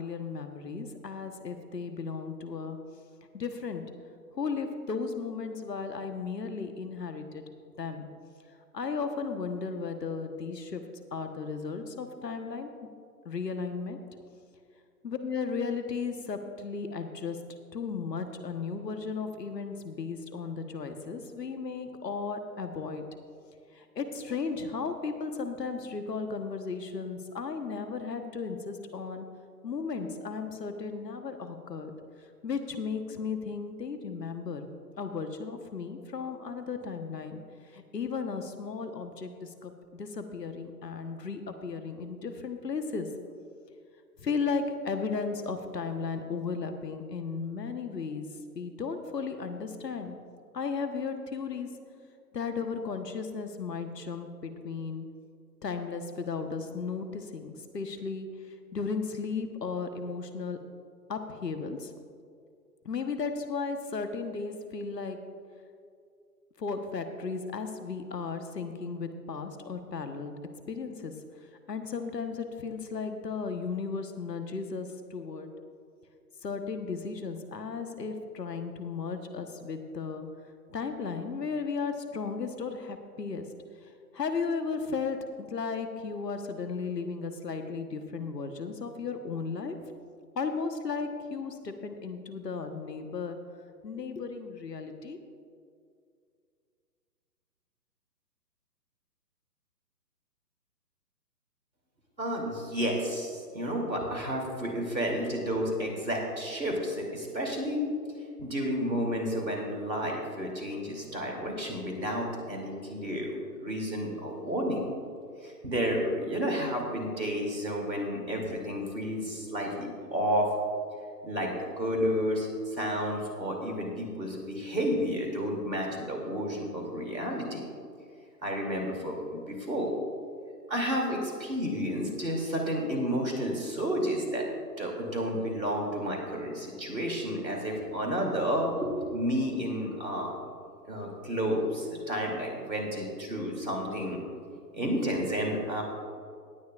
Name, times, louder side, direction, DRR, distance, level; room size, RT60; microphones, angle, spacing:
voice 1, 0.0-2.8 3.3-3.8 4.3-7.4 7.8-8.1 8.7-10.8 11.1-12.7 13.2-14.0 15.0-17.4 17.7-23.0 23.7-29.2 29.6-31.9 32.4-34.7 34.9-43.1 44.2-48.3 48.5-50.1 50.5-51.7 52.3-55.0 55.6-60.6 61.1-61.9 62.8-65.2 66.6-70.3 70.7-71.1 71.4-75.5 76.4-80.3 80.7-83.5 84.1-89.8 90.4-93.4 93.8-95.2, left 5 dB, 75° left, 7 dB, 1.2 m, -35 dB
voice 2, 102.2-107.8 108.4-114.8 115.4-120.5 121.2-127.7 128.4-129.9 130.7-134.5 134.8-140.4 140.8-144.2 144.7-145.8, equal, 90° right, 0 dB, 2.9 m, -31 dB
18.5 x 9.6 x 2.4 m, 2.3 s
figure-of-eight pair, 135°, 50 cm